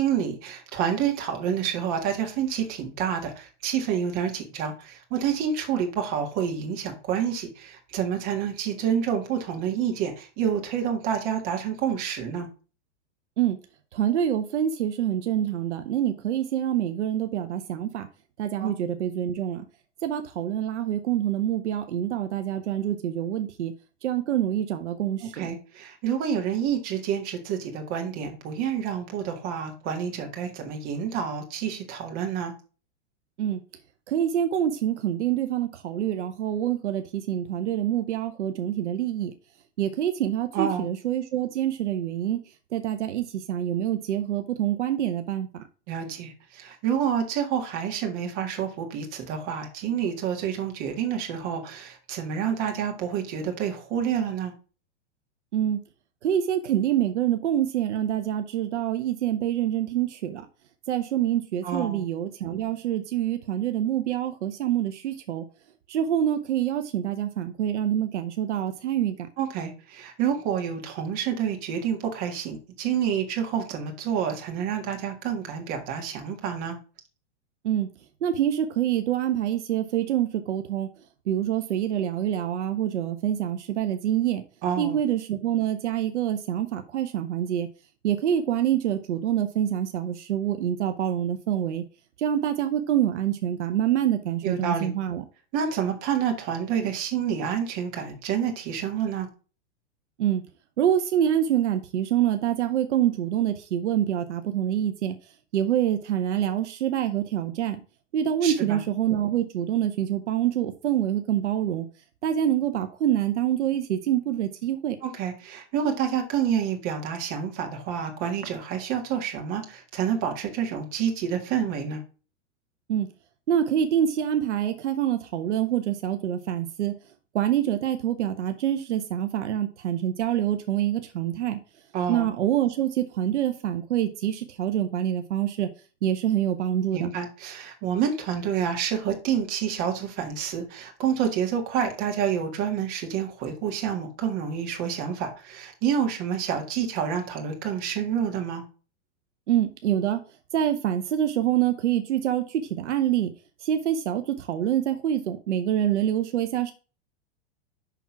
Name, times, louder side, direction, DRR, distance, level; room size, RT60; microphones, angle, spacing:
voice 1, 0.0-12.5 18.6-18.7 25.2-32.5 40.5-40.9 45.9-54.5 61.6-62.1 69.4-76.8 84.6-85.0 94.4-94.9 95.5-99.3 108.4-108.8 115.0-122.0 131.9-132.3 136.9-148.6, right 8 dB, 40° right, 3 dB, 1.8 m, -28 dB
voice 2, 13.9-18.1 18.4-19.6 20.0-23.7 24.0-25.5 33.4-33.6 34.1-39.3 39.8-42.4 42.7-45.6 55.5-55.8 56.2-60.5 60.9-65.4 65.9-69.3 77.6-77.9 78.2-80.9 81.3-84.4 84.8-87.7 88.0-91.8 92.2-95.2 100.2-100.4 100.8-105.1 105.5-107.8 108.1-111.8 112.2-115.0 122.9-123.1 123.5-127.0 127.3-131.6 132.1-135.7 136.0-137.1 149.5-150.2 150.5-153.3 153.6-156.7, right 11 dB, 90° right, 8 dB, 0.8 m, -26 dB
6.0 x 3.6 x 5.7 m, 0.35 s
hypercardioid pair, 140°, 34 cm